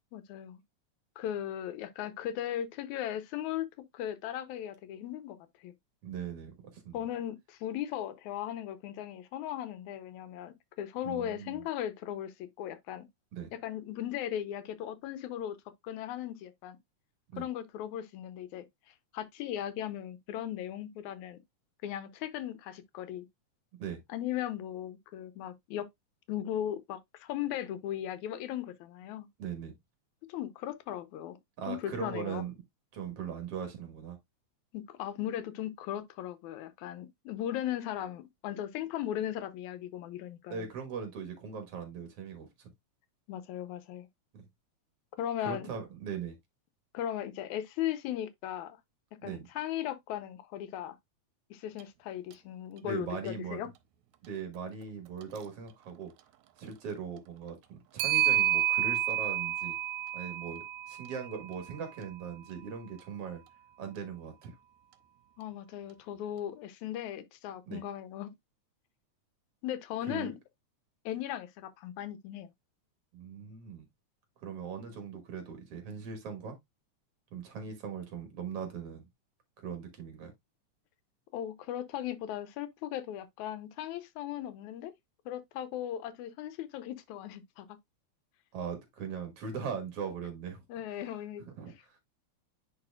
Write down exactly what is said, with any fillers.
맞아요. 그 약간 그들 특유의 스몰 토크 따라가기가 되게 힘든 것 같아요. 네네, 맞습니다. 저는 둘이서 대화하는 걸 굉장히 선호하는데, 왜냐하면 그 서로의 음, 생각을 들어볼 수 있고, 약간, 네, 약간 문제에 대해 이야기해도 어떤 식으로 접근을 하는지 약간 네, 그런 걸 들어볼 수 있는데, 이제 같이 이야기하면 그런 내용보다는 그냥 최근 가십거리, 네, 아니면 뭐 그 막 옆 누구, 막 선배 누구 이야기 막 이런 거잖아요. 네네. 좀 그렇더라고요. 좀 아, 그런 불편해요. 거는 좀 별로 안 좋아하시는구나. 아무래도 좀 그렇더라고요. 약간 모르는 사람, 완전 생판 모르는 사람 이야기고 막 네, 이러니까요. 그런 거는 또 이제 공감 잘 안 되고 재미가 없죠. 맞아요, 맞아요. 네. 그러면, 그렇다, 네네, 그러면 이제 S시니까 약간 네. 창의력과는 거리가 있으신 스타일이신 네, 걸로 말이 느껴지세요? 멀, 네, 말이 멀다고 생각하고 실제로 뭔가 좀 창의적인 뭐 글을 써라든지 아니 뭐 신기한 걸 뭐 생각해낸다든지 이런 게 정말 안 되는 것 같아요. 아, 맞아요. 저도 S인데 진짜 네, 공감해요. 근데 그, 저는 N이랑 S가 반반이긴 해요. 음, 그러면 어느 정도 그래도 이제 현실성과 좀 창의성을 좀 넘나드는 그런 느낌인가요? 어, 그렇다기보다 슬프게도 약간 창의성은 없는데? 그렇다고 아주 현실적이지도 않은 사람. 아, 그냥 둘 다 안 좋아 버렸네요. 네,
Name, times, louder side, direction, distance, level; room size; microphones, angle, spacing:
voice 1, 0.1-0.6 1.2-3.7 3.9-5.7 6.9-13.1 13.6-15.6 15.8-16.8 17.3-21.4 21.8-23.3 24.1-25.9 26.3-29.3 30.3-31.4 31.7-32.4 34.7-40.6 43.3-44.1 45.2-45.7 46.9-48.8 49.2-51.0 51.5-53.7 65.4-68.3 69.6-70.4 71.1-72.5 81.3-84.9 85.3-87.7 90.7-91.4, left 11 dB, 85° left, 2.1 m, -37 dB
voice 2, 6.0-7.0 11.0-11.6 13.3-13.5 17.3-17.5 23.8-24.0 29.4-29.7 31.6-32.5 32.9-34.2 40.5-42.5 44.3-44.4 45.4-46.4 49.2-49.5 52.8-53.6 54.2-56.1 56.6-59.8 60.1-63.4 63.8-64.5 67.7-67.8 70.1-70.3 73.1-73.9 74.4-76.6 77.3-79.0 79.6-80.3 88.5-90.6 91.6-92.0, right 6 dB, 55° right, 2.4 m, -40 dB
Clock, 51.8-51.9 52.3-52.4 55.2-55.4 58.0-62.2, right 12 dB, 85° right, 2.0 m, -30 dB
9.8 x 4.2 x 2.3 m
omnidirectional pair, 3.4 m